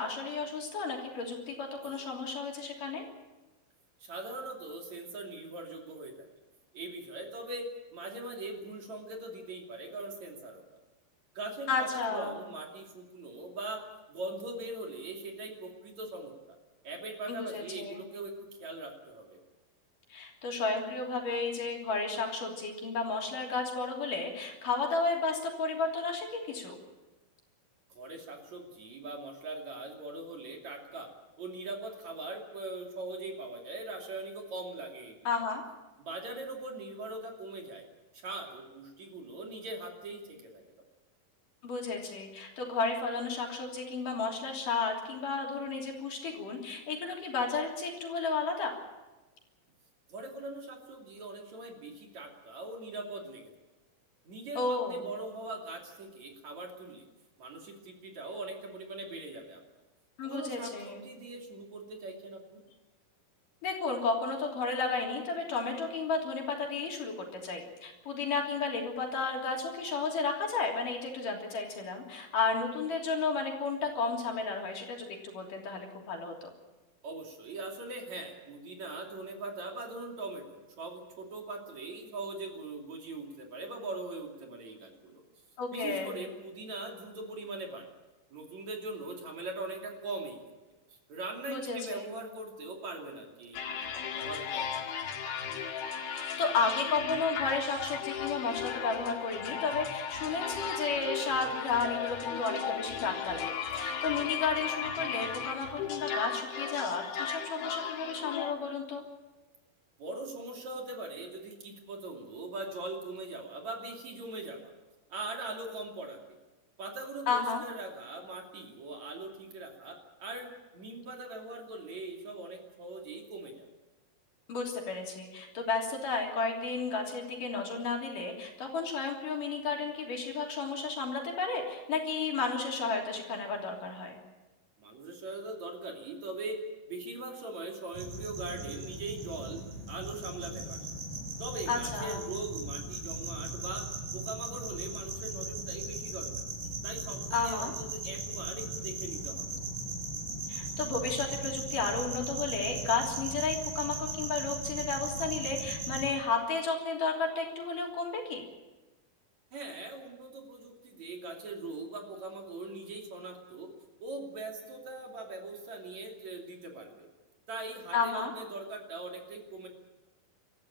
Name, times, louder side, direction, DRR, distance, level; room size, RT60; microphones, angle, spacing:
voice 1, 0.0-3.0 11.7-12.3 17.3-18.0 20.1-26.8 35.2-35.6 41.6-48.8 54.6-55.1 60.2-61.0 63.6-76.5 85.6-86.1 91.5-92.1 96.1-103.5 103.7-109.0 117.3-117.6 124.5-134.2 141.7-142.3 147.3-147.7 150.5-158.5 167.9-168.3, left 4 dB, 65° left, 0 dB, 4.7 m, -33 dB
voice 2, 4.0-6.3 6.7-10.6 11.4-13.8 14.1-16.3 16.8-18.3 18.6-19.4 27.9-31.1 31.4-35.2 36.0-37.8 38.1-40.6 50.1-53.5 54.3-57.0 57.4-59.6 60.2-62.6 77.0-85.2 85.7-87.8 88.3-90.4 91.1-94.7 110.0-114.7 115.1-116.2 116.8-123.7 134.8-136.6 136.9-139.6 139.9-140.9 141.4-143.9 144.1-146.3 146.8-149.5 159.5-163.7 164.0-167.1 167.5-169.7, right 2 dB, 50° right, 1 dB, 4.0 m, -41 dB
sound 1, 93.5-108.5, left 7 dB, 80° left, 3.8 m, -36 dB
sound 2, 137.9-156.1, right 3 dB, 75° right, 6.6 m, -38 dB
25.5 x 14.5 x 8.8 m, 1.1 s
omnidirectional pair, 4.2 m